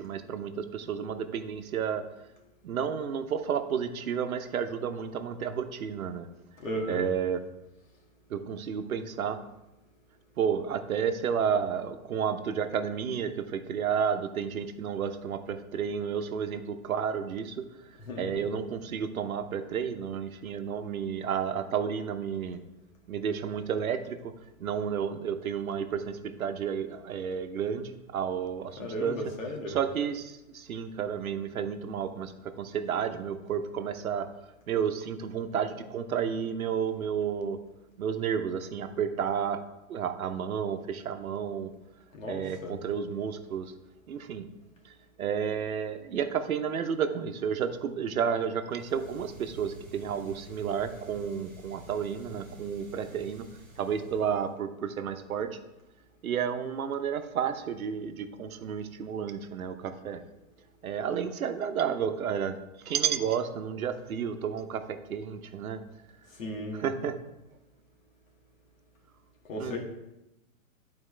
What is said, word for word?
mas para muitas pessoas é uma dependência, não, não vou falar positiva, mas que ajuda muito a manter a rotina, né? Uhum. É, eu consigo pensar, pô, até, sei lá, com o hábito de academia que foi criado, tem gente que não gosta de tomar pré-treino, eu sou um exemplo claro disso. Uhum. É, eu não consigo tomar pré-treino, enfim, eu não me, a, a taurina me, me deixa muito elétrico, não, eu, eu tenho uma hipersensibilidade é, grande ao, à substância. Caramba, só que, sim, cara, me, me faz muito mal, começa a ficar com ansiedade, meu corpo começa a, meu, eu sinto vontade de contrair meu, meu, meus nervos, assim, apertar a, a mão, fechar a mão, é, contrair os músculos, enfim. É, e a cafeína me ajuda com isso. Eu já, descobri, já, já conheci algumas pessoas que têm algo similar com, com a taurina, né, com o pré-treino, talvez pela, por, por ser mais forte. E é uma maneira fácil de, de consumir um estimulante, né, o café. É, além de ser agradável, cara. Quem não gosta, num dia frio, tomar um café quente, né? Sim. Com certeza.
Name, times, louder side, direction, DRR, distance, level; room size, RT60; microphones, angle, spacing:
voice 1, 0.0-2.0 2.6-6.3 6.9-7.4 8.3-9.4 10.4-17.6 18.2-22.6 23.1-24.3 24.6-29.2 29.7-34.3 34.7-37.6 38.0-39.6 39.9-41.7 42.3-43.7 44.1-44.5 44.8-44.9 45.2-53.5 53.8-55.5 56.2-60.2 60.8-62.6 62.8-65.8 66.8-67.1 69.6-69.8, right 7 dB, 85° right, 8 dB, 0.9 m, -31 dB
voice 2, 6.6-7.1 18.0-18.4 28.8-29.8 42.1-42.8 66.4-66.9 69.5-69.8, equal, 70° left, 0 dB, 2.0 m, -35 dB
sound 1, 48.7-54.6, right 1 dB, 5° right, 1.2 m, -51 dB
11.0 x 4.4 x 3.3 m, 0.94 s
hypercardioid pair, 170°, 41 cm